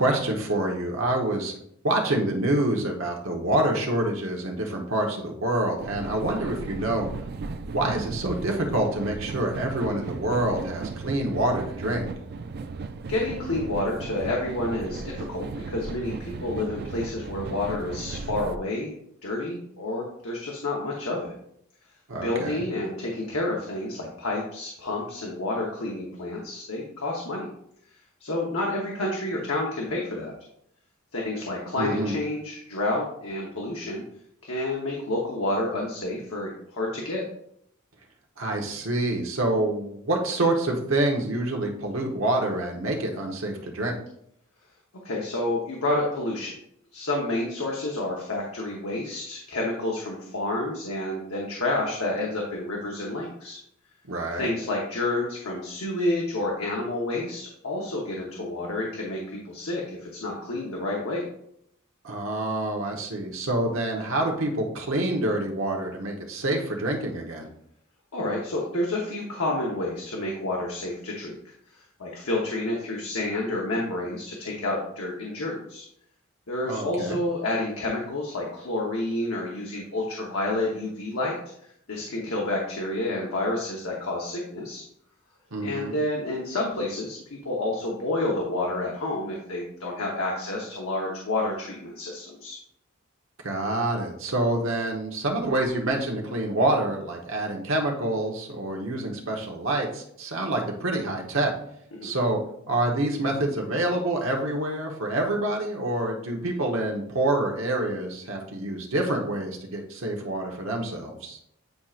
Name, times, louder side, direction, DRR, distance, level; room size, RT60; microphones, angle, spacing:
voice 1, 0.0-1.5 1.8-7.1 7.7-12.1 22.1-22.6 31.8-32.2 38.4-44.0 54.1-54.5 62.0-67.5 76.7-77.2 85.5-85.9 93.4-101.5 102.0-102.4 102.7-111.4, right 1 dB, 70° right, 1 dB, 1.1 m, -27 dB
sound 1, 5.8-18.6, right 4 dB, 50° right, 0.4 m, -36 dB
voice 2, 13.1-18.9 19.2-21.3 22.2-27.5 28.2-30.3 31.1-34.0 34.5-37.2 45.0-46.5 46.9-53.6 54.4-61.3 68.1-71.5 72.0-75.8 76.5-81.4 81.9-84.8 85.6-92.6 102.0-102.1, left 2 dB, 85° left, -2 dB, 1.1 m, -29 dB
9.2 x 4.4 x 2.5 m, 0.72 s
head